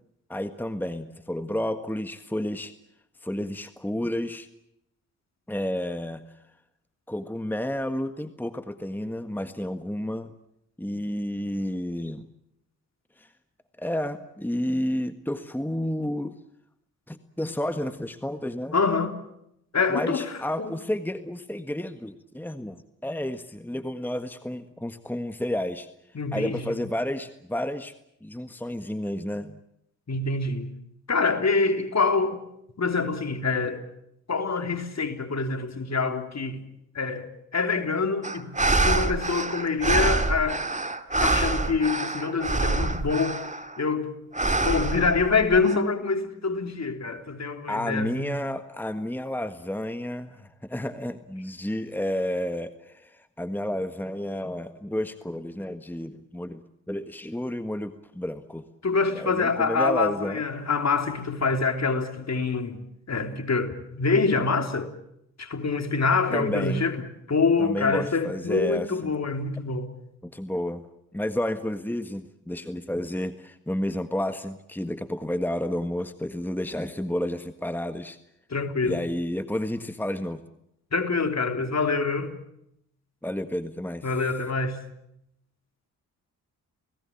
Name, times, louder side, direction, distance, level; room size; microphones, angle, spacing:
voice 1, 0.3-2.7 3.2-4.5 5.5-6.2 7.1-10.3 10.8-12.3 13.2-13.3 13.8-16.3 17.1-18.8 19.9-25.9 26.3-27.9 28.2-29.6 47.7-58.7 59.1-60.4 66.3-66.9 67.6-69.2 70.2-70.8 71.1-78.2 78.8-80.4 83.2-84.1, left 1 dB, 5° left, 1.6 m, -31 dB
voice 2, 18.7-19.2 19.7-20.3 20.6-20.7 26.2-26.8 30.1-30.7 31.1-32.4 32.8-33.8 34.3-36.7 37.0-38.5 38.8-40.7 41.2-43.4 43.8-44.1 44.6-48.4 58.8-64.9 65.4-67.0 67.3-69.9 78.5-79.0 80.9-82.3 84.0-84.8, left 4 dB, 45° left, 3.5 m, -26 dB
sound 1, 38.2-43.8 44.3-45.8, right 2 dB, 20° right, 2.4 m, -26 dB
30.0 x 18.5 x 8.8 m
supercardioid pair, 50°, 39 cm